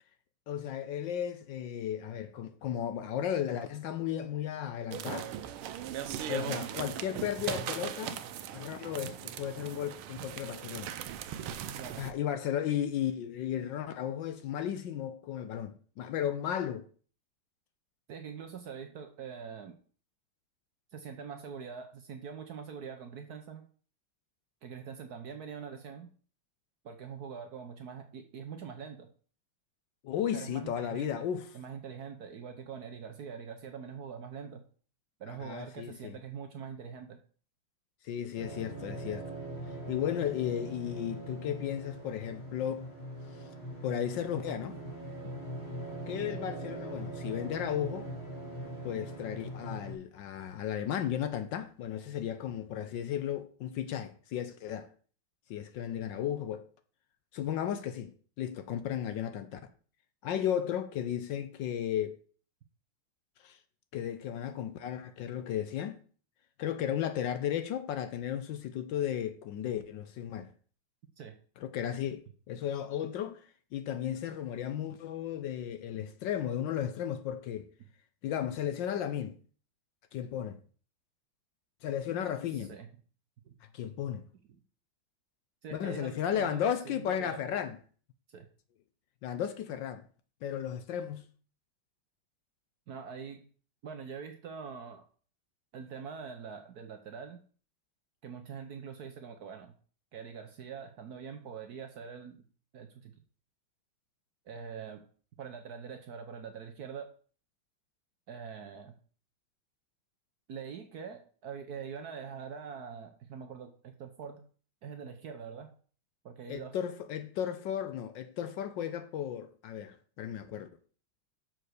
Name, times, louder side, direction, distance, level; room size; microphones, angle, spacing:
voice 1, 0.5-5.3 6.3-8.2 8.5-10.9 12.0-16.8 30.0-31.5 35.3-36.2 38.0-39.2 39.9-42.9 43.8-44.8 45.2-45.4 46.1-48.1 48.8-54.9 55.5-56.7 57.3-59.6 60.2-62.2 63.4-63.6 63.9-66.0 66.6-70.5 71.6-77.7 78.2-79.4 80.1-80.6 81.8-82.8 83.7-84.2 85.7-87.8 89.2-90.0 90.4-91.2 116.5-120.7, left 10 dB, 70° left, 1.2 m, -34 dB
sound 1, 4.9-12.1, right 10 dB, 85° right, 1.6 m, -39 dB
voice 2, 11.7-12.1 18.1-19.8 20.9-23.6 24.6-26.1 26.8-29.1 30.3-31.3 31.5-34.6 35.2-37.2 71.2-71.3 82.5-82.9 83.4-83.5 84.5-84.6 85.6-87.4 88.3-88.5 92.9-93.4 93.8-95.0 95.7-97.4 98.2-99.7 100.1-102.4 102.7-103.1 104.5-105.0 105.4-107.1 108.3-108.9 110.5-114.4 114.8-115.7 116.2-116.7, right 6 dB, 60° right, 1.1 m, -44 dB
sound 2, 38.3-49.9, right 1 dB, 30° left, 2.3 m, -41 dB
6.5 x 4.5 x 6.4 m
omnidirectional pair, 2.3 m